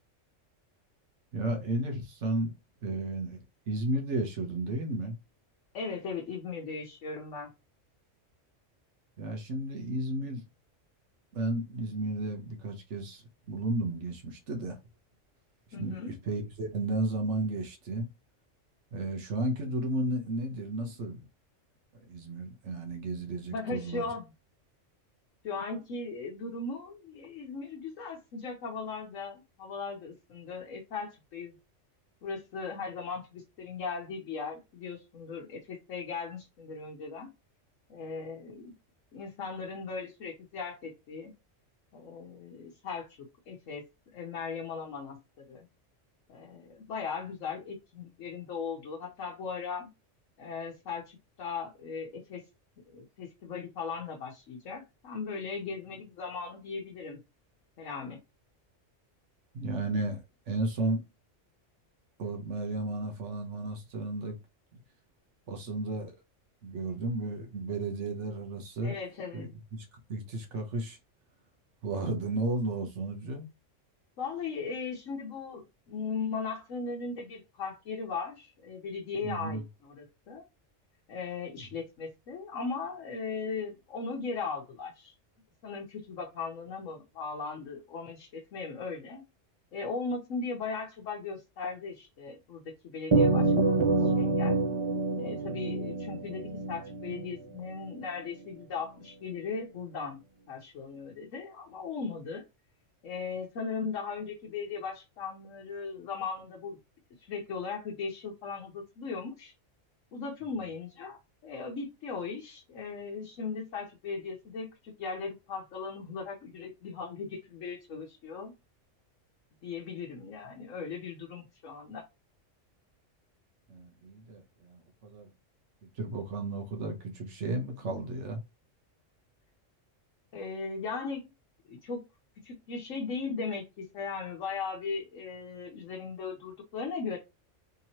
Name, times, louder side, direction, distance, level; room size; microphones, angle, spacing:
voice 1, 1.3-2.5 2.8-5.2 9.2-10.4 11.3-13.2 13.5-14.8 15.8-18.1 18.9-21.2 22.1-24.1 59.5-60.2 60.5-61.0 62.2-64.4 65.5-66.2 66.6-69.0 69.3-71.0 71.8-73.5 79.2-79.6 123.7-125.3 125.8-128.4, right 2 dB, 70° right, 1.2 m, -33 dB
voice 2, 5.7-7.5 15.7-16.2 23.5-24.3 25.4-31.6 32.2-37.3 37.9-38.7 39.1-41.3 41.9-43.8 44.1-45.7 46.3-49.9 50.4-52.4 52.9-57.2 57.8-58.2 68.8-69.5 74.2-80.4 81.1-85.1 85.6-89.2 89.7-94.6 95.1-100.2 100.5-102.4 103.0-106.8 107.2-109.5 110.1-118.5 119.6-122.0 130.3-131.3 131.7-132.0 132.4-137.2, left 4 dB, 85° left, 1.2 m, -38 dB
sound 1, 93.1-97.7, right 3 dB, 25° right, 0.8 m, -27 dB
3.6 x 2.9 x 2.8 m
omnidirectional pair, 1.3 m